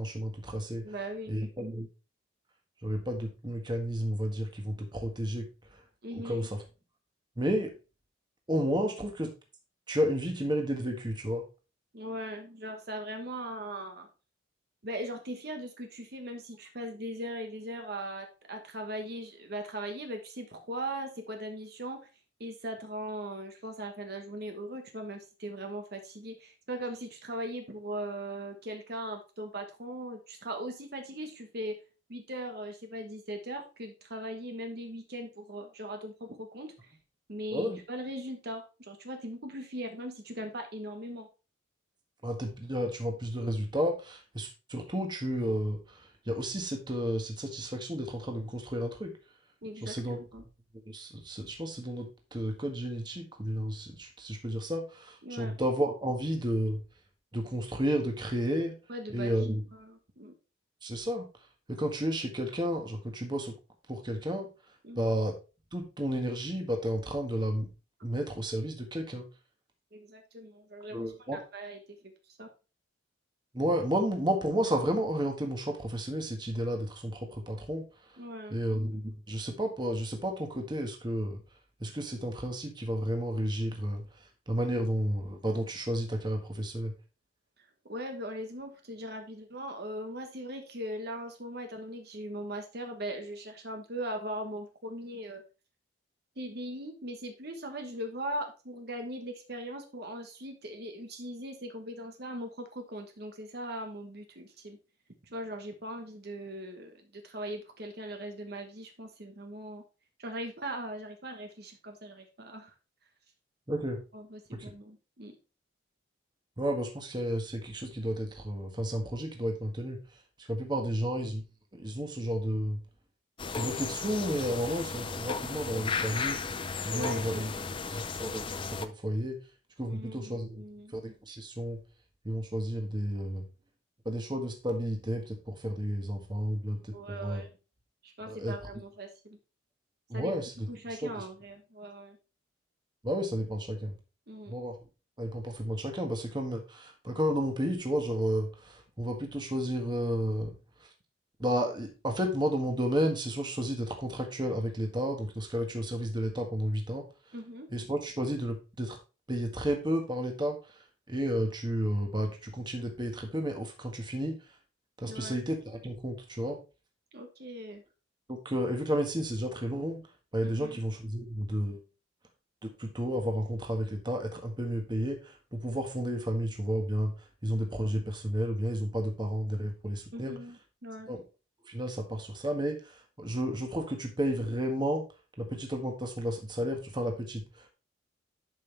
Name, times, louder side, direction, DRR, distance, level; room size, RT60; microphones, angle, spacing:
voice 1, 0.0-0.8 1.3-1.9 2.8-5.8 6.2-6.6 7.4-7.7 8.5-9.3 9.9-11.4 37.5-37.8 42.2-49.1 49.8-50.2 50.9-56.8 57.3-58.7 59.1-59.6 60.8-61.2 61.7-63.5 63.9-64.5 65.0-65.3 65.7-67.7 68.0-69.3 70.9-71.4 73.5-77.8 78.5-81.4 81.8-84.1 84.5-86.9 113.7-114.0 114.5-114.7 116.6-120.0 120.4-121.4 121.7-122.8 123.5-126.4 126.9-127.5 127.9-128.5 128.8-129.4 129.8-130.6 130.9-131.8 132.2-133.4 134.0-137.4 138.3-138.5 140.1-140.5 141.0-141.1 143.0-143.9 144.5-144.8 145.2-150.5 151.4-157.0 157.7-159.0 159.3-160.6 161.1-164.3 165.0-166.6 168.3-170.0 170.3-171.8 172.6-177.1 177.4-180.4 181.1-181.2 181.6-185.0 185.4-187.7, equal, 20° right, 3 dB, 1.5 m, -32 dB
voice 2, 0.8-1.3 6.0-6.5 11.9-14.1 14.8-22.1 22.4-31.8 32.1-36.9 37.3-41.3 49.6-50.4 55.2-55.6 58.9-59.3 59.7-60.3 64.8-65.1 69.9-72.5 78.2-78.6 87.8-95.4 96.4-104.8 105.3-109.8 110.2-112.7 114.1-115.4 120.6-120.9 126.9-127.8 129.8-130.9 136.9-137.5 138.0-139.4 140.1-140.3 140.7-142.2 144.3-144.5 157.3-157.7 165.1-165.4 167.1-167.8 170.4-170.8 180.1-181.1, right 1 dB, 50° right, 5 dB, 1.3 m, -40 dB
sound 1, 123.4-128.9, left 5 dB, 25° left, 0.5 m, -35 dB
11.0 x 5.5 x 3.3 m, 0.31 s
head